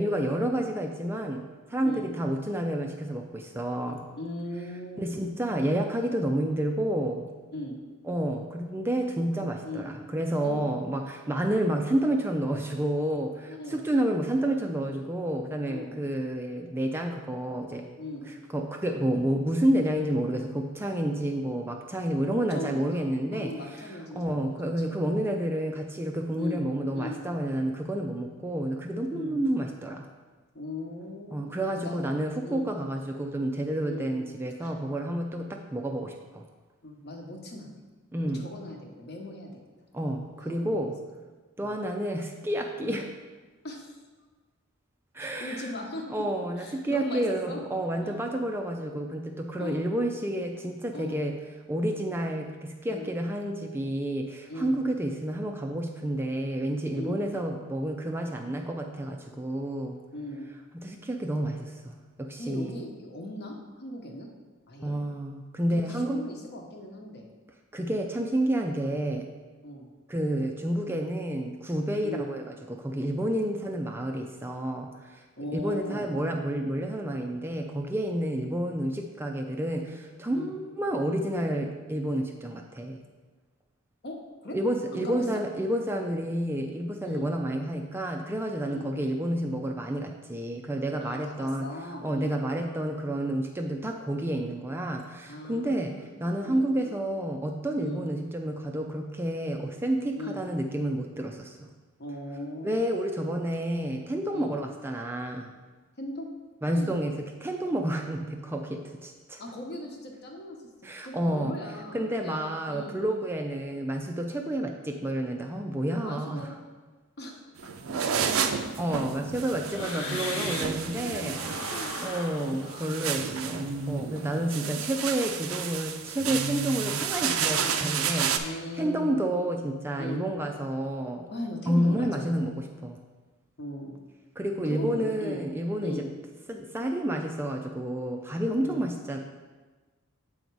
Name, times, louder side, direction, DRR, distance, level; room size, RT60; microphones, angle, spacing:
voice 1, 0.0-4.0 5.0-7.3 8.1-17.9 18.3-30.1 31.3-36.4 38.1-38.4 39.9-40.9 41.6-43.1 45.1-45.7 46.1-51.3 51.7-60.0 60.7-62.8 64.8-66.2 67.7-69.3 70.1-75.2 75.5-83.0 84.5-91.7 92.0-101.7 102.6-105.5 106.6-109.4 110.8-111.6 111.9-116.5 118.8-121.4 122.0-131.3 131.7-133.0 134.4-136.1 136.5-139.2, right 1 dB, 10° right, 3 dB, 0.3 m, -30 dB
voice 2, 4.2-5.1 7.5-7.8 9.6-9.9 10.4-10.8 13.5-13.8 15.7-16.0 18.0-18.3 22.3-25.0 26.3-26.6 26.9-27.2 29.1-29.4 30.5-32.1 32.4-32.7 33.9-34.1 34.6-34.8 36.8-37.7 38.3-39.5 40.4-40.9 41.6-41.7 42.8-42.9 43.6-43.9 45.2-46.1 46.6-47.6 48.0-48.2 49.6-49.9 50.9-51.2 52.9-53.1 54.5-54.8 56.9-57.2 60.1-60.5 62.4-64.3 64.7-65.0 65.7-67.3 69.6-69.9 72.0-72.3 75.4-76.1 80.3-80.5 84.0-84.6 84.9-85.2 87.0-87.3 88.6-88.9 91.0-92.4 95.2-97.0 97.8-98.0 100.1-100.4 102.0-102.8 104.3-104.6 106.0-106.3 106.7-107.0 109.4-110.6 111.0-113.0 116.0-116.6 117.2-118.4 119.7-120.6 121.0-123.1 124.6-124.7 127.5-127.7 128.4-129.2 130.0-130.2 131.3-132.3 133.6-134.0 134.6-135.4 135.8-136.1 138.6-138.9, left 1 dB, 50° left, 2 dB, 1.0 m, -39 dB
sound 1, 117.6-128.4, right 7 dB, 70° right, 0.5 m, -31 dB
sound 2, 118.8-120.9 121.2-124.3, left 3 dB, 85° left, 0.8 m, -40 dB
7.9 x 3.9 x 4.6 m, 1.3 s
head